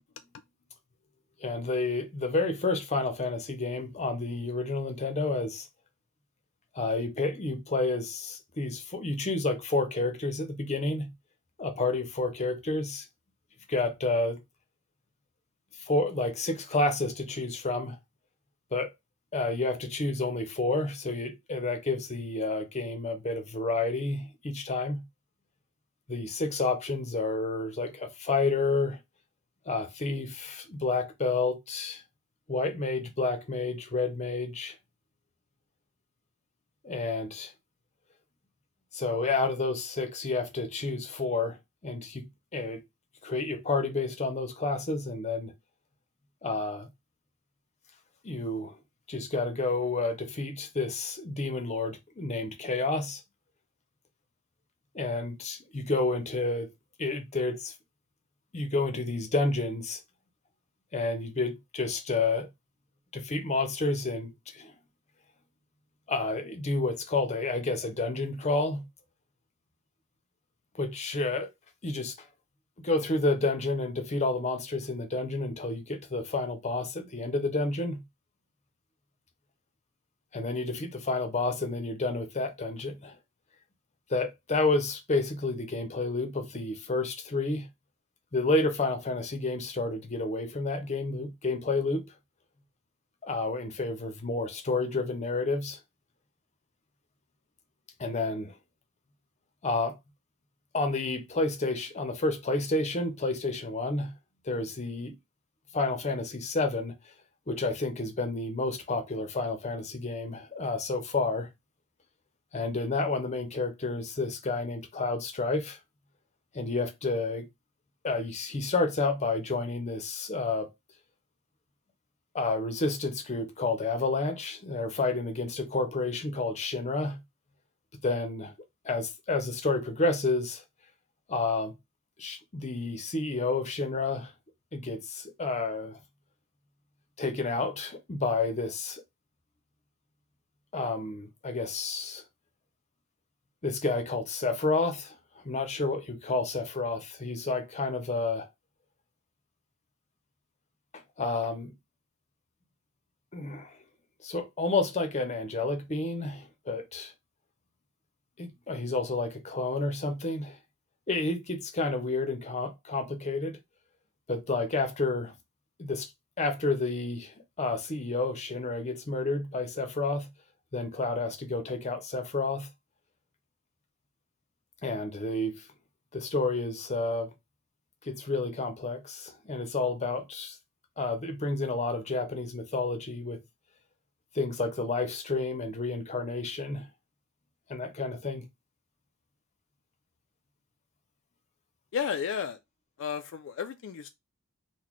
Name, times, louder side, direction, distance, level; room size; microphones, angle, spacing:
voice 1, 1.4-5.7 6.7-11.1 11.6-13.1 13.7-14.4 15.8-18.0 18.7-18.9 19.3-25.0 26.1-29.0 29.7-32.0 32.5-34.8 36.8-37.5 38.9-41.6 41.8-42.2 42.5-42.8 43.2-45.5 46.4-46.9 48.2-48.8 49.1-53.2 54.9-56.7 57.0-57.7 58.5-60.0 60.9-62.5 63.1-64.7 66.1-68.8 70.8-71.5 71.8-72.2 72.8-78.0 80.3-83.2 84.1-87.7 88.3-92.1 93.2-95.8 98.0-98.5 99.6-100.0 100.7-104.1 104.5-105.1 105.7-106.9 107.5-111.5 112.5-115.8 116.5-117.5 118.0-120.7 122.3-127.2 128.0-128.5 128.8-130.6 131.3-131.7 132.2-134.3 134.7-136.0 137.2-139.0 140.7-142.2 143.6-145.2 145.4-148.5 151.2-151.7 153.3-153.8 154.2-157.1 158.4-160.6 161.1-163.6 164.3-165.3 165.8-166.1 166.4-170.3 170.7-172.7 174.8-175.7 176.1-177.3 178.0-180.6 181.0-183.4 184.3-186.9 187.7-188.4, left 3 dB, 30° left, 0.6 m, -30 dB
voice 2, 191.9-192.6 193.0-194.1, left 7 dB, 60° left, 0.3 m, -32 dB
3.9 x 2.2 x 3.0 m
head